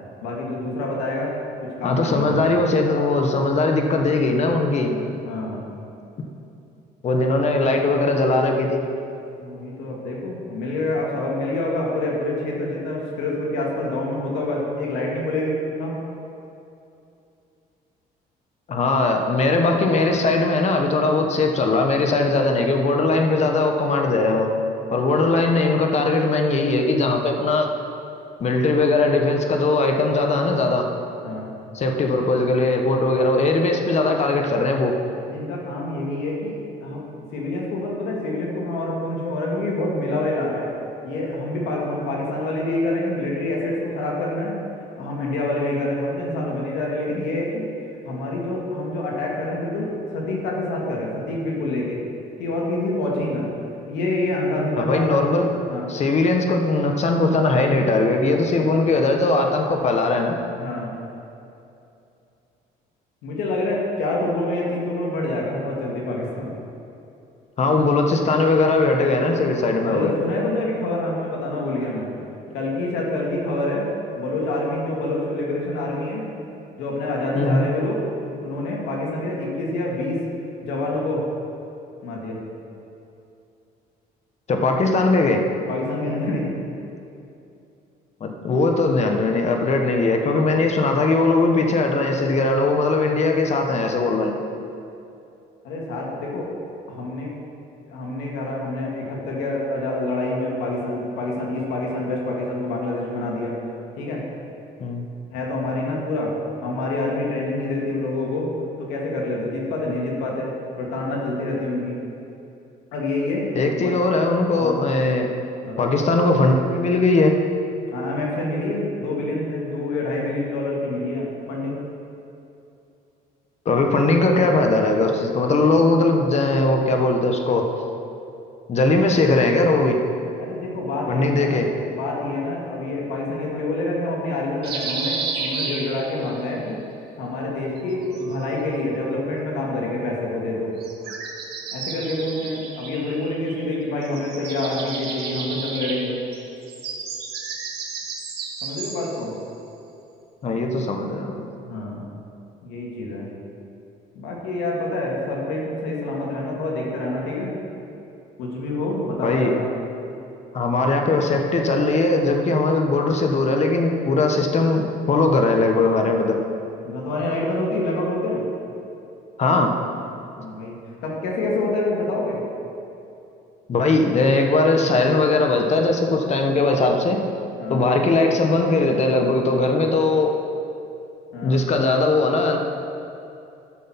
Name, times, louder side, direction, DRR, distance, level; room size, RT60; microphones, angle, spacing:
voice 1, 0.2-1.4 1.6-2.4 4.8-5.6 9.4-16.0 31.2-31.5 35.3-40.7 41.0-44.6 45.0-47.6 48.1-52.0 52.4-53.5 53.9-55.4 55.7-55.9 58.6-58.7 60.6-60.9 63.2-66.6 69.8-72.1 72.5-76.3 76.8-78.0 78.4-80.2 80.6-81.2 82.0-82.4 85.7-86.5 95.6-96.5 96.9-97.3 97.9-103.5 104.0-104.2 105.3-106.3 106.6-108.5 108.8-110.5 110.8-112.0 112.9-113.5 113.7-114.0 114.6-114.8 115.6-116.1 117.9-121.8 130.4-131.6 131.9-136.7 137.2-140.7 141.7-146.2 148.6-149.3 151.6-152.0 152.6-153.3 154.1-157.5 158.4-159.7 166.8-168.5 170.4-172.4 177.6-177.9 181.3-181.6, left 2 dB, 90° left, -3 dB, 2.4 m, -27 dB
voice 2, 1.8-4.9 7.0-8.8 18.7-24.5 24.9-27.7 28.4-30.9 31.7-35.0 54.8-55.5 55.9-60.4 67.6-70.1 77.3-77.7 84.5-85.4 88.2-94.3 104.8-105.1 113.5-115.3 115.8-117.4 123.6-127.7 128.7-130.0 131.1-131.7 150.4-151.4 159.2-159.6 160.5-166.4 169.4-169.7 173.7-177.2 177.7-180.3 181.4-182.6, left 3 dB, 40° left, 4 dB, 1.2 m, -19 dB
sound 1, 134.6-136.4 137.8-138.8 140.8-143.7 144.0-149.2, right 4 dB, 75° right, 1.7 m, -32 dB
12.5 x 6.5 x 5.9 m, 2.7 s
cardioid pair, 110°, 17 cm